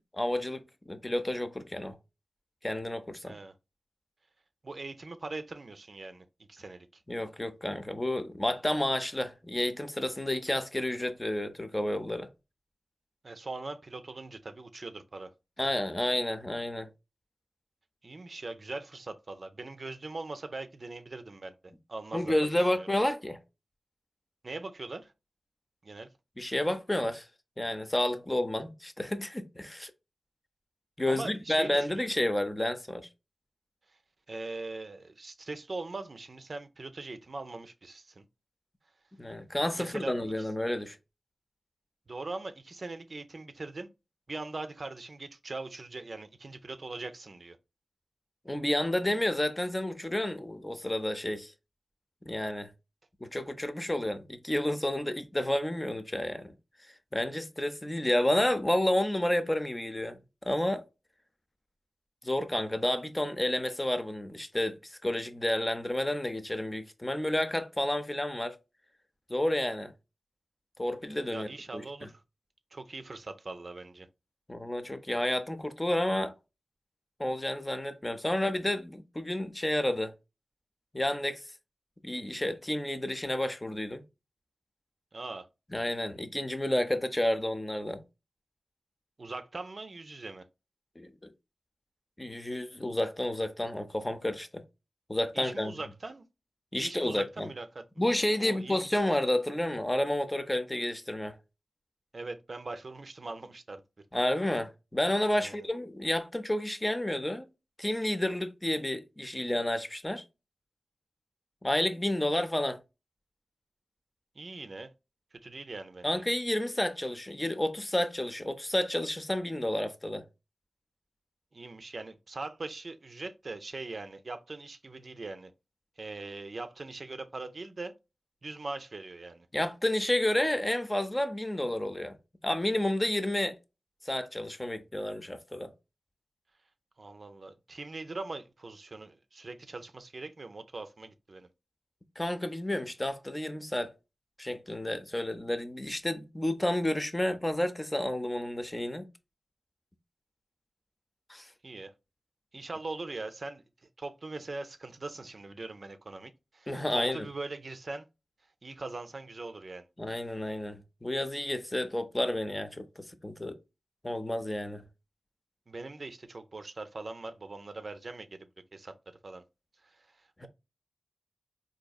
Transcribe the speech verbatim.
Havacılık pilotaj okurken o. Kendin okursan. He. Bu eğitimi para yatırmıyorsun yani iki senelik. Yok yok kanka. Bu hatta maaşlı. Eğitim sırasında iki askeri ücret veriyor Türk Hava Yolları. E sonra pilot olunca tabii uçuyordur para. Aynen aynen aynen. İyiymiş ya, güzel fırsat valla. Benim gözlüğüm olmasa belki deneyebilirdim ben de. Oğlum Almazlar diye gözle düşünüyorum. bakmıyorlar ki. Neye bakıyorlar? Genel. Bir şeye bakmıyorlar. Yani sağlıklı olman işte. Ama Gözlük ben şey bende de düşünüyorum. şey var, lens var. Ee, stresli olmaz mı? Şimdi sen pilotaj eğitimi almamış birisin. Yani kan sıfırdan Mesela iki, alıyorsun öyle düşün. doğru ama iki senelik eğitim bitirdin. Bir anda hadi kardeşim geç uçağı uçuracak yani ikinci pilot olacaksın diyor. O bir anda demiyor zaten sen uçuruyorsun o o sırada şey. Yani uçak uçurmuş oluyorsun. İki yılın sonunda ilk defa binmiyorsun uçağa yani. Bence stresli değil ya. Bana valla on numara yaparım gibi geliyor. Ama zor kanka. Daha bir ton elemesi var bunun. İşte psikolojik değerlendirmeden de geçerim büyük ihtimal. Mülakat falan filan var. Zor yani. Torpil de Ya dönüyor bu inşallah işte. olur. Çok iyi fırsat valla bence. Valla çok iyi. Hayatım kurtulur ama olacağını zannetmiyorum. Sonra bir de bu- bugün şey aradı. Yandex bir işe, team leader işine başvurduydum. Aa, Aynen. İkinci mülakata çağırdı onlardan. uzaktan mı yüz yüze mi? Yüz yüz uzaktan uzaktan. O kafam karıştı. Uzaktan İş mi kanka. uzaktan? İş de İş mi uzaktan uzaktan. mülakat mı? Bu şey diye O bir pozisyon iyiymiş. vardı hatırlıyor musun? Arama motoru kalite geliştirme. Evet ben başvurmuştum, almamışlardı bir. Harbi mi? Ben ona Aynen. başvurdum. Yaptım çok iş gelmiyordu. Team leader'lık diye bir iş ilanı açmışlar. Aylık bin dolar falan. İyi yine. Kötü değil yani bence. Kanka iyi yirmi saat çalışıyor. Yir- otuz saat çalışıyor. otuz saat çalışırsan bin dolar haftada. İyiymiş yani, saat başı ücret de şey yani yaptığın iş gibi değil yani. Ee, yaptığın işe göre para değil de düz maaş veriyor yani. Yaptığın işe göre en fazla bin dolar oluyor. Ya minimumda yirmi saat çalışma bekliyorlarmış haftada. Allah Allah. Team leader ama pozisyonu sürekli çalışması gerekmiyor mu? O tuhafıma gitti benim. Kanka bilmiyorum işte haftada yirmi saat şeklinde söylediler. İşte bu tam görüşme pazartesi aldım onun da şeyini. İyi. İnşallah olur ya. Sen toplu mesela sıkıntıdasın şimdi, biliyorum ben ekonomik. Toplu bir Aynen. böyle girsen, iyi kazansan güzel olur yani. Aynen aynen. Bu yaz iyi geçse toplar beni ya. Çok da sıkıntı olmaz yani. Benim de işte çok borçlar falan var. Babamlara vereceğim ya, geri blok hesapları falan.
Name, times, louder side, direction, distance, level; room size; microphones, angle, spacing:
voice 1, 0.1-2.0 2.6-3.3 7.1-12.3 15.6-16.9 22.1-23.4 26.4-27.3 27.6-29.9 31.0-33.1 39.2-41.0 48.5-51.5 52.2-52.7 53.2-56.5 57.1-60.8 62.2-68.6 69.3-69.9 70.8-72.1 74.5-76.3 77.2-80.1 80.9-81.4 82.0-84.0 85.7-88.0 91.0-91.3 92.2-94.6 95.1-95.7 96.7-97.5 98.0-101.4 104.1-107.5 107.8-110.2 111.6-112.8 116.0-120.2 129.5-132.2 132.4-133.6 134.0-135.7 142.2-143.9 144.4-149.1 151.3-151.5 156.7-157.3 160.0-163.5 164.0-164.8 170.4-170.5, left 1 dB, 20° left, 0.6 m, -30 dB
voice 2, 4.6-7.0 13.2-15.3 18.0-21.5 21.9-22.9 24.4-25.1 25.8-26.1 31.1-32.1 34.3-38.2 39.6-40.5 42.1-43.9 44.3-47.6 71.3-72.2 72.7-74.1 85.1-85.5 89.2-90.4 95.3-96.2 96.8-97.8 98.4-99.0 102.1-103.8 105.4-105.6 114.4-114.9 115.4-116.1 121.5-125.5 126.0-127.9 128.4-129.5 137.0-141.5 151.6-151.9 152.5-153.6 154.0-158.0 158.6-159.9 165.7-168.4 168.7-168.9 169.2-169.4 169.8-170.0, right 3 dB, 60° right, 0.4 m, -41 dB
3.9 x 2.6 x 2.3 m
cardioid pair, 50°, 0 cm